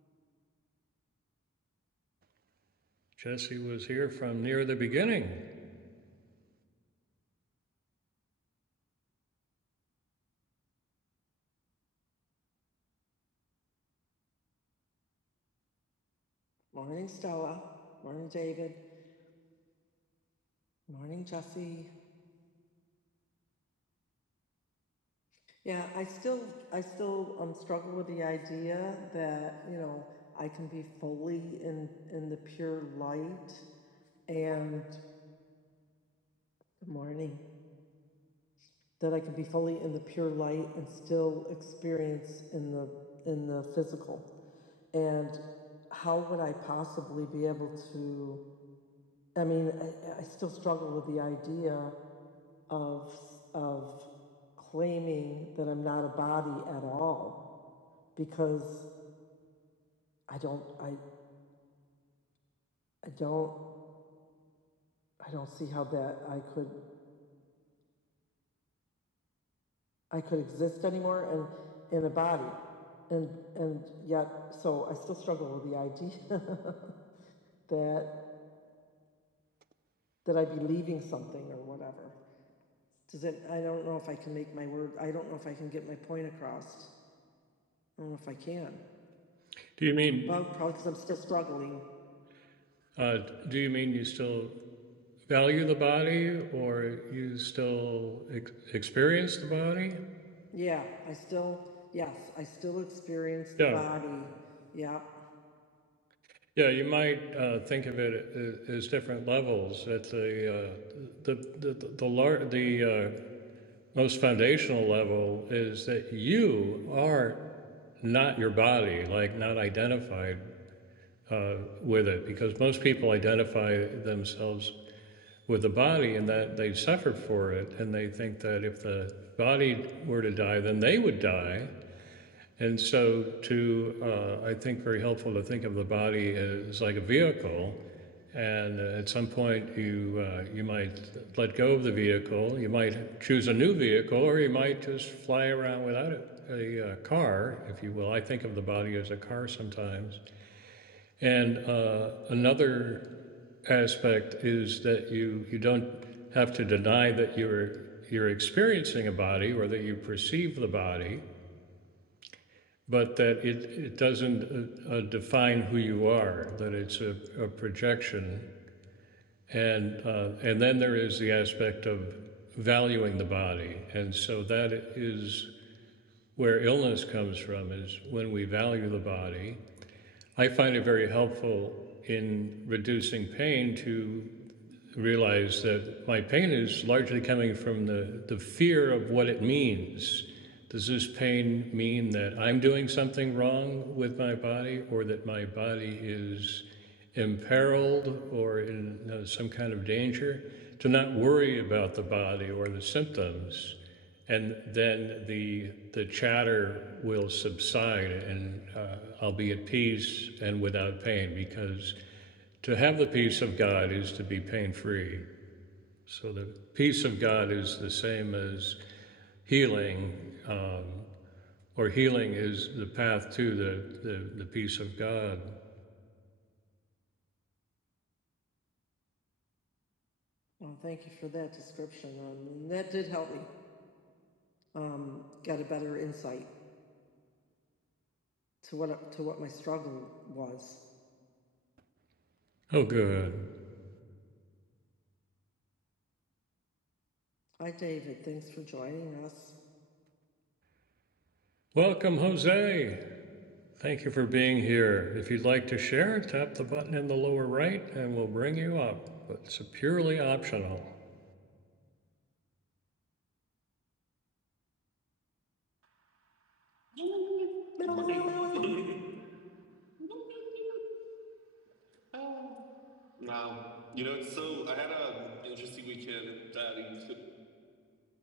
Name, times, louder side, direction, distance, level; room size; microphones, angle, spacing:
voice 1, 3.2-5.4 89.8-90.3 93.0-94.5 95.3-100.0 103.6-103.8 106.6-113.2 113.9-117.4 118.0-120.4 121.3-124.7 125.5-129.1 129.4-131.7 132.6-137.7 138.3-150.2 151.2-153.0 153.6-155.9 156.3-157.8 158.1-161.2 162.9-168.4 169.5-172.1 172.6-175.5 176.4-179.6 180.4-181.7 182.1-184.3 184.9-190.2 190.7-196.6 197.2-200.4 200.8-203.7 204.3-211.9 212.6-215.2 216.1-218.7 219.5-221.0 221.8-225.5 242.7-243.5 251.7-253.0 253.8-259.0 259.3-260.9, right 4 dB, 45° right, 0.6 m, -29 dB
voice 2, 16.7-17.6 18.0-18.7 20.9-21.9 25.6-30.1 30.3-33.6 34.3-34.8 36.8-37.4 38.6-38.7 39.0-42.9 43.2-44.2 44.6-45.4 45.9-48.4 49.4-51.9 52.7-54.1 54.6-57.4 58.2-58.9 60.3-61.0 63.0-63.5 65.2-66.8 70.1-72.6 73.1-76.8 77.2-77.3 77.7-78.1 80.3-82.1 83.1-86.9 88.0-88.8 90.2-91.8 100.5-101.6 101.9-104.3 104.7-105.0 230.6-233.5 234.7-236.4 238.6-240.8 247.6-249.5 267.8-268.7, left 3 dB, 35° left, 0.7 m, -36 dB
voice 3, 266.9-267.5 267.8-269.0 270.0-270.8 272.1-272.6 273.2-273.6 273.9-277.1, right 2 dB, 85° right, 2.5 m, -37 dB
23.5 x 13.5 x 9.2 m
head